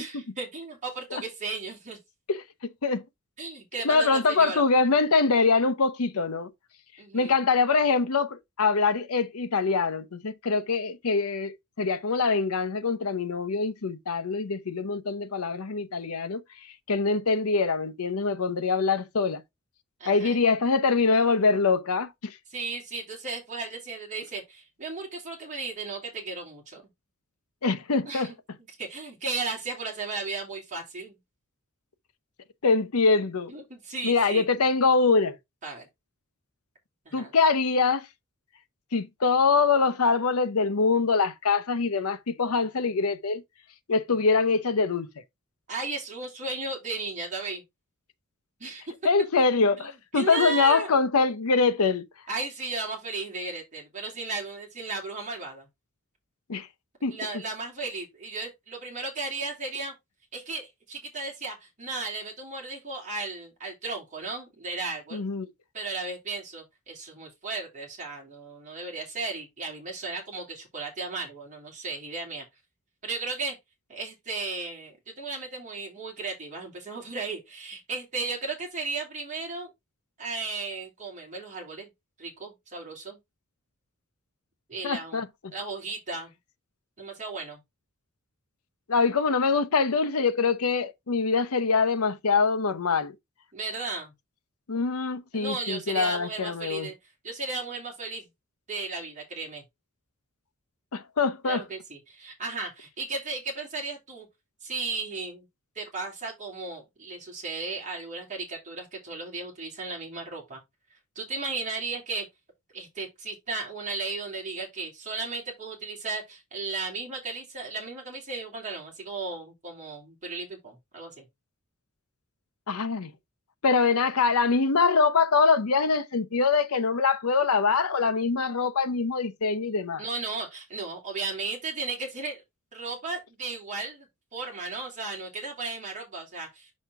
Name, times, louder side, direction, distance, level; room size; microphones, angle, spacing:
voice 1, 0.0-2.0 3.4-4.6 7.0-7.3 20.0-20.4 22.5-26.8 28.0-28.4 28.8-31.2 33.5-34.4 35.6-35.9 37.0-37.3 45.7-47.6 48.6-48.9 49.8-50.9 52.3-55.7 57.1-59.9 60.3-65.2 65.7-72.4 73.0-73.6 73.9-79.7 80.2-81.9 82.2-83.2 84.7-85.2 85.5-86.3 87.0-87.6 93.5-94.1 95.3-96.9 97.2-98.3 98.7-99.6 101.4-104.3 104.6-105.5 105.7-110.6 111.1-112.3 112.7-121.2 130.0-132.4 132.7-136.7, right 3 dB, 35° right, 3.3 m, -35 dB
voice 2, 3.8-6.5 7.1-16.4 16.9-19.4 20.1-22.3 27.6-28.3 32.6-33.5 34.0-35.4 37.1-38.1 38.9-43.4 43.9-45.1 49.0-52.0 56.5-56.7 57.0-57.2 65.1-65.5 84.8-85.5 88.9-93.1 94.7-96.9 100.9-101.6 122.7-123.1 123.6-130.0, left 4 dB, 85° left, 0.8 m, -24 dB
6.4 x 5.6 x 3.5 m
head